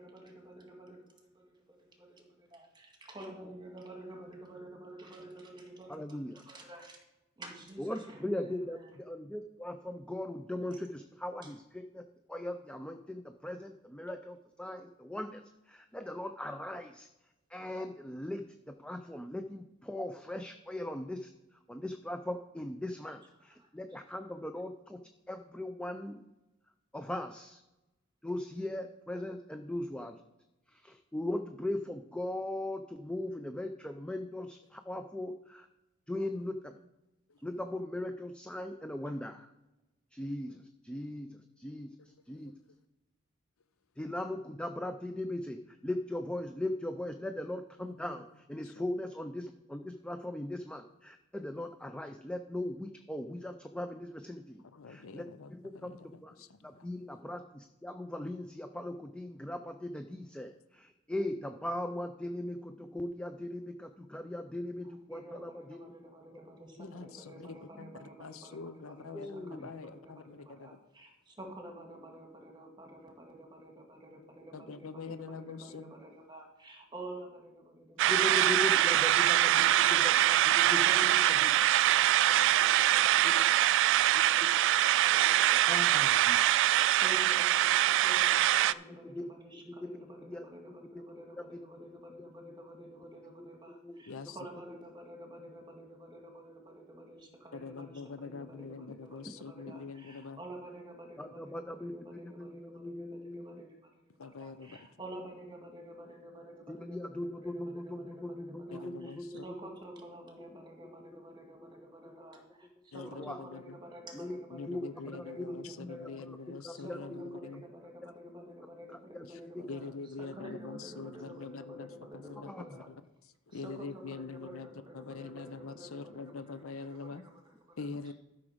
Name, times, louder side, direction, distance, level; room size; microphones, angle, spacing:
voice 1, 0.0-7.0 7.4-8.9 11.4-11.5 23.6-23.7 65.1-86.4 87.0-109.2 109.4-116.2 116.7-122.9 123.5-126.3 126.8-127.9, right 1 dB, 20° right, 2.0 m, -50 dB
voice 2, 5.9-6.4 7.8-17.1 17.5-25.0 25.3-26.2 26.9-27.6 28.2-30.2 30.7-35.7 36.1-36.8 37.4-39.5 40.1-42.5 44.0-56.4 56.6-65.9 67.8-67.9 69.1-69.7 78.1-80.9 81.3-81.5 83.2-83.4 85.7-86.4 89.0-90.5 90.9-91.0 91.3-91.4 92.2-92.3 93.8-94.0 94.3-94.4 101.2-103.6 106.7-109.5 111.0-111.2 113.2-113.4 114.1-114.4 114.7-115.9 116.2-116.3 116.6-117.3 118.0-118.1 118.9-119.6 120.4-121.0 122.5-122.9, left 1 dB, 5° left, 0.4 m, -39 dB
voice 3, 54.7-56.9 66.8-70.8 74.5-75.9 94.1-94.4 97.5-100.4 104.2-104.9 108.7-109.4 112.9-113.8 114.5-117.6 119.3-123.0 123.5-127.2 127.8-128.1, left 4 dB, 70° left, 0.6 m, -45 dB
sound 1, 78.0-88.7, right 13 dB, 60° right, 0.3 m, -24 dB
12.5 x 6.0 x 5.0 m
head